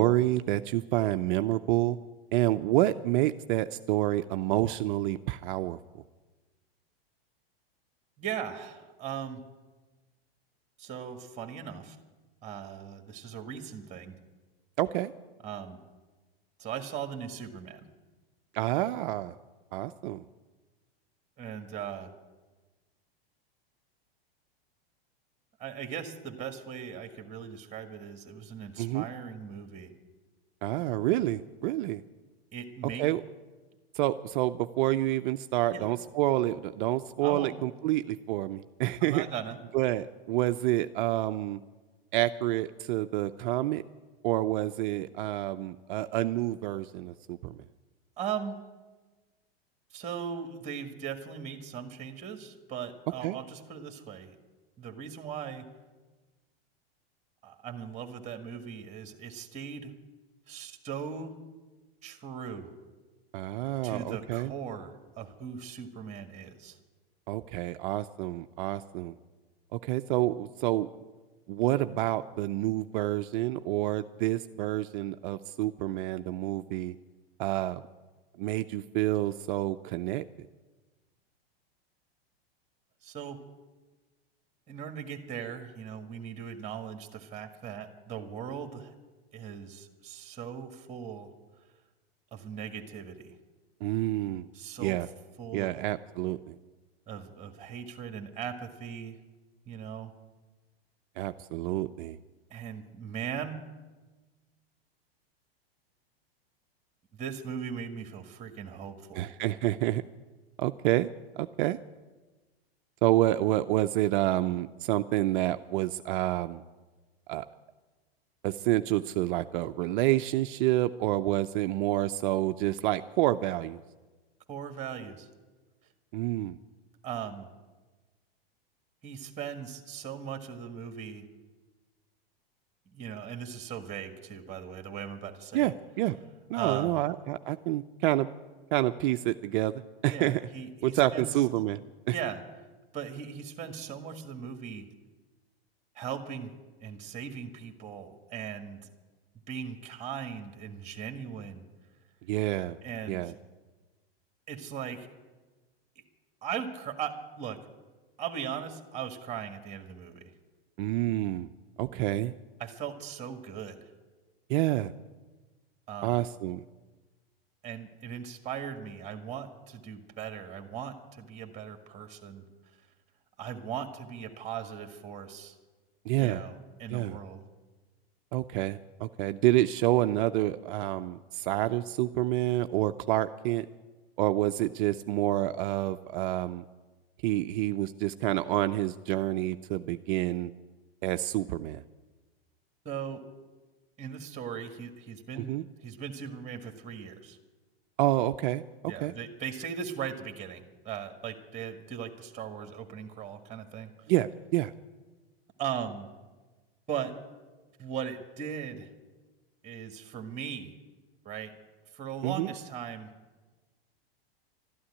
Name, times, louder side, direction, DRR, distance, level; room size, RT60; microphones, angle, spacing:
voice 1, 0.0-2.0 2.3-5.8 14.8-15.1 18.5-19.3 19.7-20.2 28.8-29.0 30.6-32.0 33.0-33.2 33.9-39.3 39.7-41.6 42.1-43.8 44.2-47.5 53.2-53.4 63.3-64.5 67.3-69.1 69.7-70.9 71.5-77.0 77.4-77.8 78.4-80.2 93.8-94.5 94.8-95.1 95.5-96.6 101.2-102.2 109.1-110.0 110.6-111.1 111.4-111.8 113.0-116.6 117.3-117.5 118.4-123.8 126.1-126.6 135.5-136.2 136.5-138.3 138.7-140.4 140.8-141.8 142.1-142.2 152.3-152.8 153.1-153.3 160.8-161.5 161.8-162.3 164.5-164.9 166.0-166.6 176.1-176.4 176.9-177.2 178.3-183.7 184.2-186.6 187.2-190.5 191.0-191.8 195.4-195.6 198.0-198.6 199.0-199.1 204.1-204.7 212.2-212.5, right 16 dB, 55° right, 9 dB, 0.5 m, -28 dB
voice 2, 8.2-9.4 10.8-12.0 12.4-14.2 15.4-15.8 16.6-17.9 21.4-22.1 25.6-29.9 32.5-33.0 35.7-35.9 37.2-37.5 39.0-39.6 48.2-48.6 49.9-54.4 54.8-55.6 57.4-59.9 60.5-61.3 62.0-62.7 63.8-66.8 83.0-83.4 84.7-88.9 89.3-91.3 92.3-93.4 94.5-95.0 95.4-95.8 97.1-99.2 99.6-100.1 102.5-103.6 107.1-109.3 124.5-125.3 127.0-127.5 129.0-131.3 132.9-135.7 136.5-137.0 140.1-141.3 142.1-142.4 142.9-144.9 145.9-146.5 146.8-148.9 149.5-151.7 152.8-153.3 154.5-155.1 155.9-156.0 156.4-157.6 158.2-160.3 162.6-163.9 165.9-166.3 167.6-172.4 173.4-175.6 176.2-177.4 192.8-193.2 194.0-195.5 195.8-197.4 198.9-204.1 205.6-206.1 206.9-207.1 207.8-208.9 209.6-210.7 211.2-211.5 211.9-213.1, right 8 dB, 20° right, 6 dB, 1.7 m, -39 dB
12.5 x 11.5 x 9.8 m, 1.3 s
hypercardioid pair, 115°, 31 cm